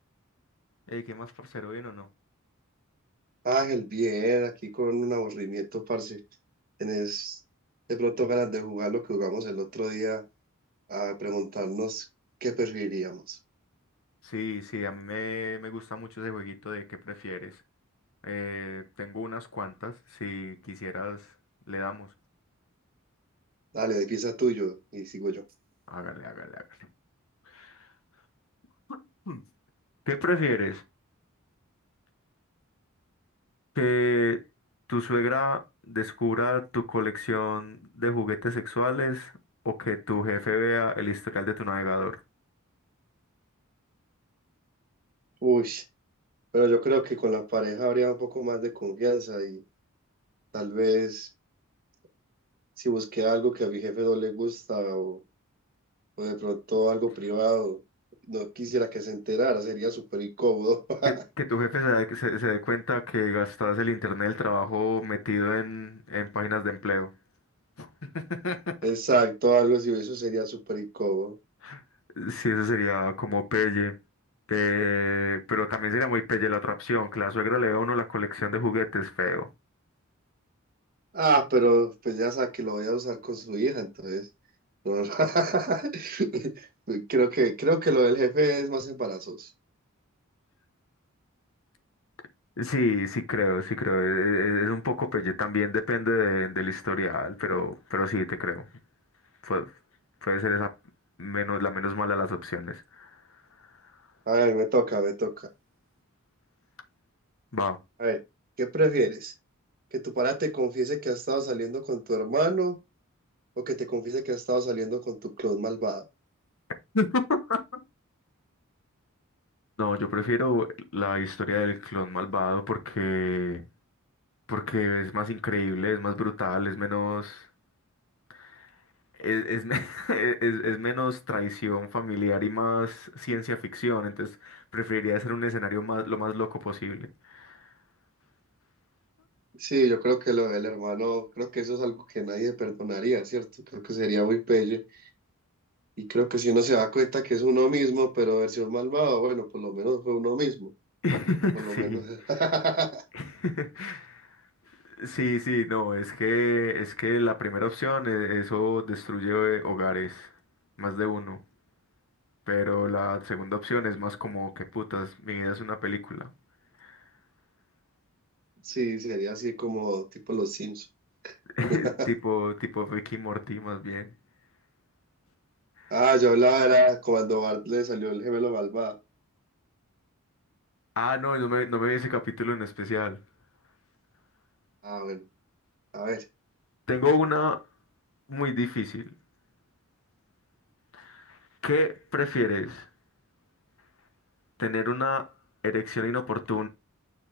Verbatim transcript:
Ey, ¿qué más, parcero? ¿Bien o no? Ángel, bien, aquí con un aburrimiento, parce. ¿Tienes de pronto ganas de jugar lo que jugamos el otro día a preguntarnos qué preferiríamos? Sí, sí, a mí me, me gusta mucho ese jueguito de qué prefieres. Eh, tengo unas cuantas, si quisieras, le damos. Dale, empieza tuyo y sigo yo. Hágale, hágale, hágale. Hmm. ¿Qué prefieres? ¿Que tu suegra descubra tu colección de juguetes sexuales o que tu jefe vea el historial de tu navegador? Uy, pero yo creo que con la pareja habría un poco más de confianza y tal vez si busqué algo que a mi jefe no le gusta o, o de pronto algo privado, no quisiera que se enterara, sería súper incómodo. Que, que tu jefe se, dé- se, se dé cuenta que gastas el internet del trabajo metido en, en páginas de empleo. Exacto, algo así, eso sería súper incómodo. Sí, eso sería como pelle. Eh, pero también sería muy pelle la otra opción, que la suegra le dé a uno la colección de juguetes feo. Ah, pero pues ya sabe que lo voy a usar con su hija, entonces no, no. Creo que, creo que lo del jefe es más embarazoso. Sí, sí creo, sí creo. Eh, Es, un poco pelle también, depende de- del historial, pero, pero sí te creo. Fue- puede ser esa menos, la menos mala de las opciones. A ver, me toca, me toca. Va. A ver, ¿qué prefieres? ¿Que tu pareja te confiese que ha estado saliendo con tu hermano o que te confiese que ha estado saliendo con tu clon malvado? No, yo prefiero la historia del clon malvado porque, porque es más increíble, es más brutal, es menos, es, es, me- es- es menos traición familiar y más ciencia ficción. Entonces preferiría hacer un escenario más, lo más loco posible. Sí, yo creo que lo del hermano, creo que eso es algo que nadie perdonaría, ¿cierto? Creo que sería muy pelle. Y creo que si uno se da cuenta que es uno mismo, pero versión malvado, bueno, por lo menos fue uno mismo. Por lo menos. Sí. Sí, sí, no, es que, es que la primera opción, eh, eso destruye hogares, más de uno. Pero la segunda opción es más como que putas, mi vida es una película. Sí, sería así como tipo los Sims. Tipo, tipo Ricky y Morty, más bien. Ah, yo hablaba era cuando Bart le salió el gemelo malvado. Ah, no, no me, no me vi ese capítulo en especial. Ah, bueno, a ver. Tengo una muy difícil. ¿Qué prefieres? ¿Tener una erección inoportuna?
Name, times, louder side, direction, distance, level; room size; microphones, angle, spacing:
voice 1, 0.9-2.1 14.2-17.5 18.2-21.2 21.7-22.1 25.9-26.6 27.5-27.7 28.9-29.0 29.3-29.4 30.1-30.8 33.8-34.4 34.9-35.6 35.9-39.3 39.6-42.1 61.0-61.1 61.5-67.1 67.8-68.7 71.6-71.8 72.2-74.0 74.5-79.5 92.6-98.7 99.4-99.6 100.2-100.7 101.2-103.1 107.5-107.8 116.9-117.6 119.8-123.6 124.5-127.5 128.3-128.6 129.2-137.6 151.0-152.3 153.1-154.2 155.0-160.3 160.8-161.4 162.5-166.3 166.8-167.0 171.6-174.1 175.8-175.9 181.0-183.2 186.9-187.6 188.3-189.1 190.9-192.9 194.6-195.3 195.6-196.7, left 3 dB, 75° left, 1.1 m, -28 dB
voice 2, 3.4-6.2 6.8-7.4 7.9-10.2 10.9-12.0 12.4-13.4 23.7-25.4 45.4-45.8 46.5-49.6 50.5-51.3 52.8-55.2 56.2-57.8 58.3-61.1 68.8-71.3 81.1-84.3 84.8-89.5 104.3-105.3 108.0-108.2 108.6-109.3 110.0-112.7 113.7-116.0 139.6-143.5 143.7-144.8 146.1-150.7 151.5-153.0 168.6-170.8 171.2-171.3 175.9-178.9 184.8-185.2 185.9-186.2, right 2 dB, 45° right, 1.4 m, -26 dB
6.5 x 4.9 x 3.4 m
head